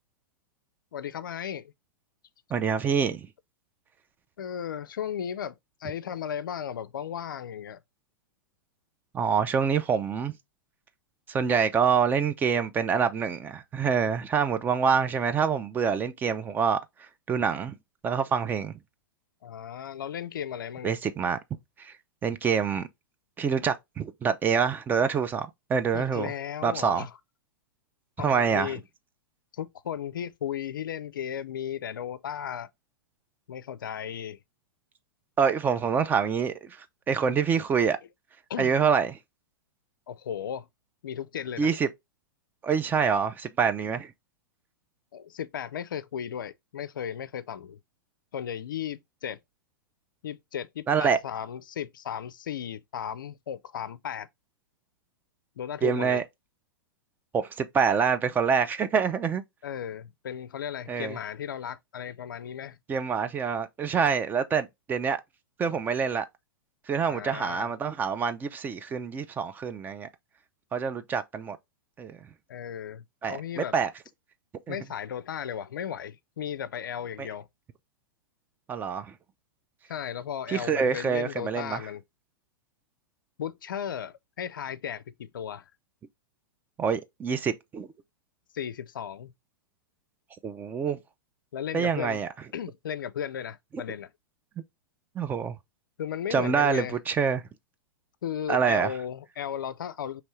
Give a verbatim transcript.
สวัสดีครับไอซ์สวัสดีครับพี่เออช่วงนี้แบบไอซ์ทำอะไรบ้างอะแบบว่างๆอย่างเงี้ยอ๋อช่วงนี้ผมส่วนใหญ่ก็เล่นเกมเป็นอันดับหนึ่งอ่ะเออถ้าหมดว่างๆใช่ไหมถ้าผมเบื่อเล่นเกมผมก็ดูหนังแล้วก็ฟังเพลงอ่าเราเล่นเกมอะไรบ้างเบเนี่ยสิกมากเล่นเกมพี่รู้จัก .A ป่ะ Dota ทูสองเออ Dota อีกทูแล้วเหรอรอบสองใช่ทำไมอ่ะทุกคนที่คุยที่เล่นเกมมีแต่โดตาไม่เข้าใจ เออผมผมต้องถามอย่างนี้ไอคนที่พี่คุยอ่ะอายุเท่าไหร่ โอ้โหมีทุกเจนเลยนะยี่สิบเอ้ยใช่เหรอสิบแปดมีไหมสิบแปดไม่เคยคุยด้วยไม่เคยไม่เคยต่ำส่วนใหญ่ยี่สิบเจ็ดยี่สิบเจ็ดยี่สิบนั่นแหละแปดสามสิบสามสี่สามหกสามแปดโดตาเกมในทูหมดเลย ผมสิบแปดแล้วเป็นคนแรก เออเป็นเขาเรียกอะไรเกมหมาเออ ที่เรารักอะไรประมาณนี้ไหมเกมหมาที่เราใช่แล้วแต่เดี๋ยวเนี้ยเพื่อนผมไม่เล่นละคือถ้าอ่ผมจะหาามันต้องหาประมาณยี่สิบสี่ขึ้นยี่สิบสองขึ้นอะไรเงี้ยเขาจะรู้จักกันหมดเออเออแปลกเพราะพี่แบบไม่แปลก ไม่สายโดตาเลยว่ะไม่ไหวมีแต่ไปแอลอ ย่างไม่เดียวอ๋อเหรอใช่แล้วพอแอพี่เคลมันไปยเคยเคเล่นโดยมาเล่นปะตามันบูชเชอร์ให้ทายแจกไปกี่ตัวโอ้ยยี่สิบสี่สิบสองโหแล้วเล่นได้กับเพื่อน ยังไงอ่ะ เล่นกับเพื่อนด้วยนะประเด็นอ่ะโอ้โหคือมันไม่เหมือนจำได้เลยกันไงบูชเชอร์คืออะไรอ่ะแอลแอลเราถ้าเอา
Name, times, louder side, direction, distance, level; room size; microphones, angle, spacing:
voice 1, 0.9-1.7 4.4-7.8 19.4-21.0 25.9-27.2 28.2-28.8 29.5-32.7 33.5-34.4 38.5-38.7 40.1-40.7 41.0-41.7 45.1-47.8 48.3-49.4 50.2-54.3 55.6-56.2 59.6-62.8 67.1-67.7 72.5-73.7 74.7-77.5 79.9-82.0 83.4-85.7 88.5-89.3 91.5-92.2 92.5-94.1 96.0-97.0 98.2-100.2, left 9 dB, 65° left, 0.4 m, -35 dB
voice 2, 2.5-3.3 9.1-10.3 11.3-16.8 17.3-17.8 18.0-18.7 20.8-21.4 21.8-21.9 22.2-22.9 23.4-26.3 26.6-27.1 28.2-28.7 35.4-36.5 37.1-38.0 38.6-39.2 41.6-41.9 42.6-44.1 50.9-51.2 55.8-56.2 57.3-59.4 60.9-61.2 62.9-65.2 65.6-66.3 66.9-70.1 70.7-71.6 72.0-72.2 73.2-73.9 74.7-74.8 77.2-77.3 78.7-79.1 80.5-81.8 86.8-87.9 90.4-91.0 91.7-92.3 95.2-95.6 96.3-97.4 98.5-98.9, right 6 dB, 15° right, 0.4 m, -26 dB
5.3 x 2.9 x 3.0 m
figure-of-eight pair, 105°, 12 cm